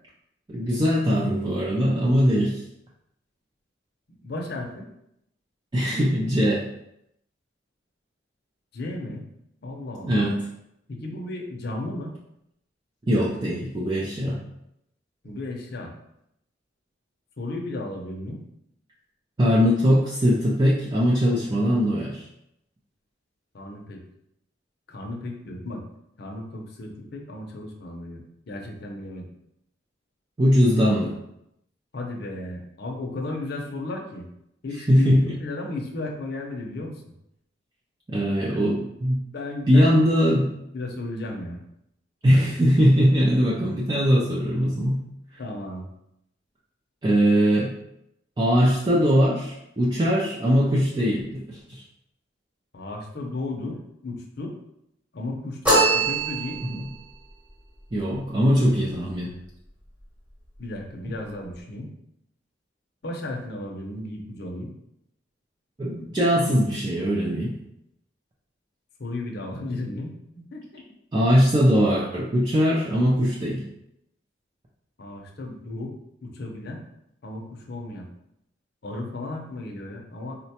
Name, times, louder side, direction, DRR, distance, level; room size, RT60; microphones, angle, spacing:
voice 1, 0.5-2.6 5.7-6.6 10.0-10.4 13.1-14.4 19.4-22.2 30.4-31.1 34.9-35.2 38.1-39.2 39.7-40.5 42.2-45.0 45.3-45.4 47.0-47.7 48.4-51.8 56.6-56.8 57.9-59.3 65.8-67.5 71.1-73.6, equal, 25° right, -5 dB, 0.4 m, -21 dB
voice 2, 4.1-4.9 8.7-9.2 9.6-10.3 10.9-12.1 15.2-15.9 17.4-18.4 23.5-24.0 24.9-25.8 26.2-29.3 31.9-34.2 34.6-37.0 38.5-38.8 39.3-40.0 40.7-41.6 45.4-45.9 52.7-54.5 55.1-56.6 60.6-61.9 63.0-64.7 69.0-70.8 75.0-75.9 76.2-76.8 77.2-78.1 78.8-80.4, left 2 dB, 60° left, 1 dB, 0.6 m, -34 dB
sound 1, 55.6-56.9, right 2 dB, 10° right, 1.0 m, -22 dB
3.9 x 2.2 x 2.8 m, 0.79 s
head